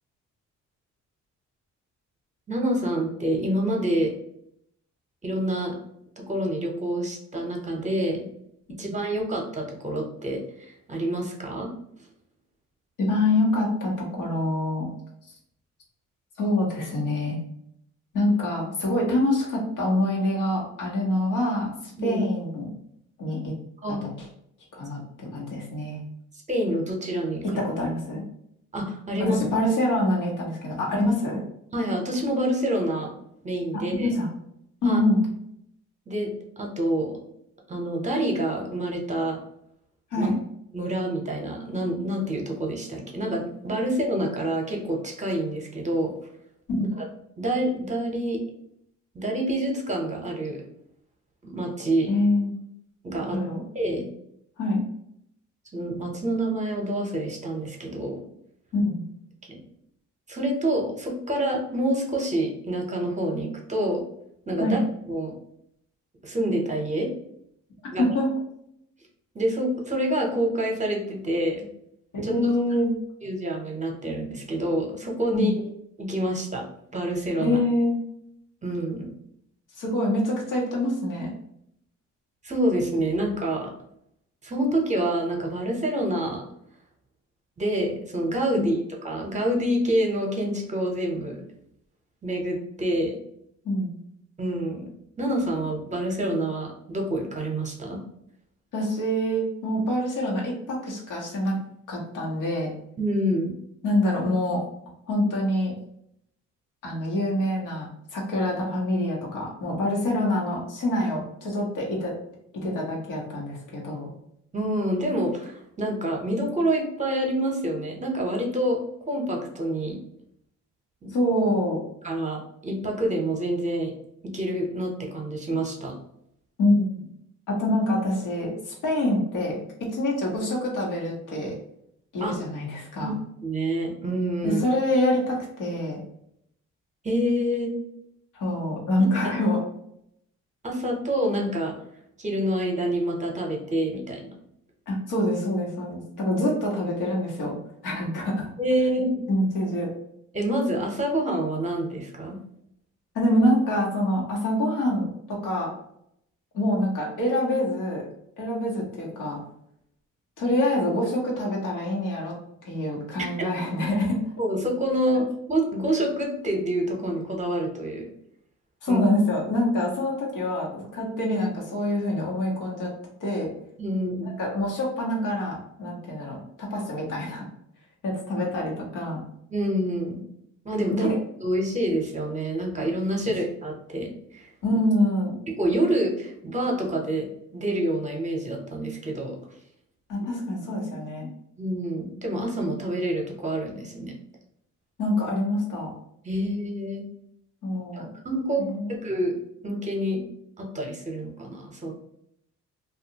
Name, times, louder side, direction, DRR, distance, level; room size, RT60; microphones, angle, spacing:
voice 1, 2.5-4.1 5.2-5.7 6.2-8.3 8.8-11.7 22.0-22.2 23.8-24.0 26.5-27.6 28.7-29.4 31.7-33.1 33.4-34.1 34.8-35.0 36.1-37.1 37.7-39.4 40.2-40.3 40.7-46.1 47.0-47.1 47.4-48.4 49.1-50.6 51.4-52.1 53.0-53.4 53.7-54.1 55.7-58.2 59.5-59.6 60.3-64.0 64.5-64.8 65.1-65.3 66.2-67.1 67.9-68.0 69.3-71.7 72.2-72.3 73.2-75.5 76.0-76.6 76.9-77.6 78.6-79.1 82.4-83.7 84.4-86.4 87.6-91.4 92.2-93.1 94.4-94.9 95.2-98.0 103.0-103.5 114.5-120.0 121.0-121.1 122.0-123.9 124.3-125.9 132.2-132.3 133.0-133.1 133.4-134.6 137.0-137.7 140.6-141.7 142.2-144.3 148.6-149.1 150.3-152.4 163.2-163.3 164.4-168.1 168.9-169.0 173.8-174.3 179.5-180.2 180.6-181.1 181.4-184.5 185.5-189.4 191.6-194.1 196.2-197.1 197.9-199.3 199.6-200.3 200.6-201.9, right 1 dB, 25° right, 1 dB, 0.7 m, -27 dB
voice 2, 13.0-14.9 16.4-17.4 18.1-22.7 23.2-23.5 23.9-24.1 24.7-26.0 27.6-28.2 29.2-31.4 34.0-34.3 34.8-35.2 40.1-40.4 46.7-46.9 52.1-52.5 53.3-53.6 54.6-54.9 58.7-59.0 64.6-64.8 68.0-68.3 72.1-72.9 75.3-75.5 77.4-78.0 79.8-81.3 88.6-88.7 93.6-93.9 98.7-101.6 101.9-102.7 103.8-104.6 105.1-105.7 106.8-112.1 112.6-114.1 121.1-121.8 126.6-127.1 127.5-131.6 132.1-133.1 134.4-136.0 138.3-139.6 144.9-147.6 147.8-148.5 149.3-149.9 153.1-155.7 156.5-158.1 158.4-159.4 160.4-162.4 162.6-164.2 168.8-172.9 173.2-173.5 174.2-177.4 178.0-179.2 180.9-181.2 184.6-185.3 190.1-191.3 195.0-195.9 197.6-198.1 198.6-198.9, left 1 dB, 90° left, -2 dB, 1.0 m, -25 dB
2.6 x 2.4 x 2.8 m, 0.74 s
cardioid pair, 90°, 30 cm